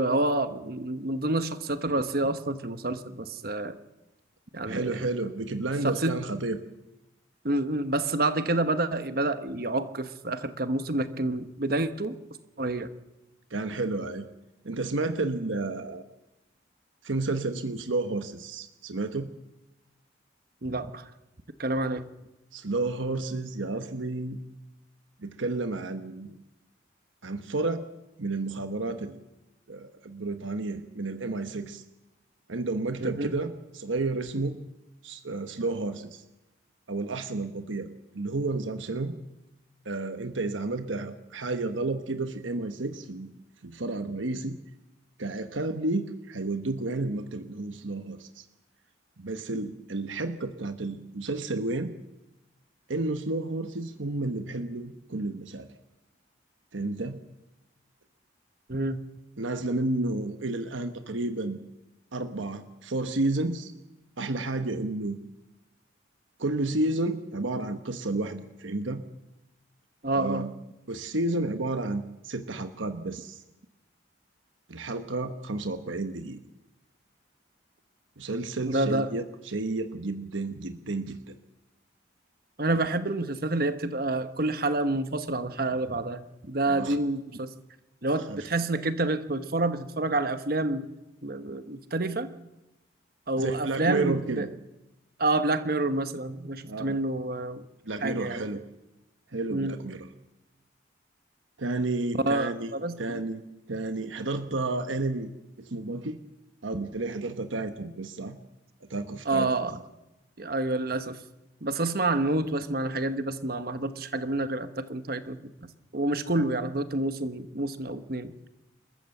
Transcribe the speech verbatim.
هو من ضمن الشخصيات الرئيسية أصلا في المسلسل، بس آه، حلو يعني حلو، بيكي بلايندرز كان شخصية. خطير. م- م. بس بعد كده بدأ بدأ يعك في آخر كام موسم، لكن بدايته أسطورية. كان حلو هاي. انت سمعت ال... في مسلسل اسمه سلو هورسز، سمعته؟ لا، بيتكلم عن إيه؟ سلو هورسز يا اصلي بيتكلم عن عن فرع من المخابرات ال- البريطانية، من الام اي ستة. عندهم مكتب م- كده صغير اسمه سلو هورسز، او الاحصنة البطيئة، اللي هو نظام شنو؟ آه، انت اذا عملت حاجه غلط كده في ام اي ستة، في في الفرع الرئيسي، كعقاب ليك حيودوك وين؟ المكتب اللي هو سلو هورسز. بس ال- الحبكه بتاعت المسلسل وين؟ انه سلو هورسز هم اللي بيحلوا كل المشاكل. فهمت؟ م. نازله منه الى الان تقريبا اربع فور سيزونز. احلى حاجه انه كل سيزون عباره عن قصه لوحده. فهمت؟ آه آه. آه، والسيزون عباره عن ست حلقات بس، الحلقة خمسة وأربعين دقيقة. مسلسل ده ده شيق شيق جدا جدا جدا. أنا بحب المسلسلات اللي هي بتبقى كل حلقة منفصلة عن الحلقة اللي بعدها. ده دي أخ المسلسل اللي هو أخ بتحس إنك أنت بت- بتتفرج بتتفرج على أفلام م- م- مختلفة، أو زي بلاك ميرور أفلام كده. ب... آه بلاك ميرور مثلا، أنا شفت آه، منه آه، بلاك حاجة ميرور يعني. حلو. حلو بلاك مم. ميرور. تاني ف... تاني فبس. تاني تاني حضرت انمي اسمه باكي. اه قلت لي حضرت تايتن بس صح؟ اتاك اوف تايتنز. آه أيوه للأسف، بس أسمع عن نوت وأسمع عن الحاجات دي، بس ما ما حضرتش حاجة منها غير أتاك أون تايتن للأسف، ومش كله يعني، حضرت موسم موسم أو اتنين.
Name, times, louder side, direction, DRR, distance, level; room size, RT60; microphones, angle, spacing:
voice 1, 0.0-3.8 4.5-5.0 5.8-6.2 7.4-12.2 12.6-12.9 20.6-21.0 21.6-22.1 33.0-33.3 58.7-59.0 70.0-70.5 78.7-79.1 82.6-87.5 88.0-90.9 91.2-92.3 93.3-94.5 95.2-97.6 98.0-98.5 99.5-99.8 102.2-103.3 109.2-109.8 110.4-111.2 111.6-118.3, right 2 dB, 50° right, 10 dB, 1.2 m, -28 dB
voice 2, 4.7-6.6 13.5-14.3 14.6-16.0 17.0-19.3 22.5-24.4 25.2-26.3 27.2-27.8 28.2-29.2 29.7-31.8 32.5-34.6 35.0-36.2 36.9-37.9 38.1-39.2 39.8-43.3 43.6-44.6 45.2-48.4 49.2-51.9 52.9-55.7 56.7-57.2 59.4-61.6 62.1-63.7 64.2-65.2 66.4-69.0 70.1-70.5 70.9-73.4 74.7-76.4 78.2-81.4 86.7-87.0 88.3-88.5 93.4-94.5 96.7-97.0 97.8-98.6 99.3-100.1 101.6-102.7 103.0-103.4 103.7-106.2 106.6-108.4 108.9-109.6 116.3-116.5, right 2 dB, 85° right, 8 dB, 1.2 m, -31 dB
28.0 x 14.5 x 7.9 m, 0.99 s
head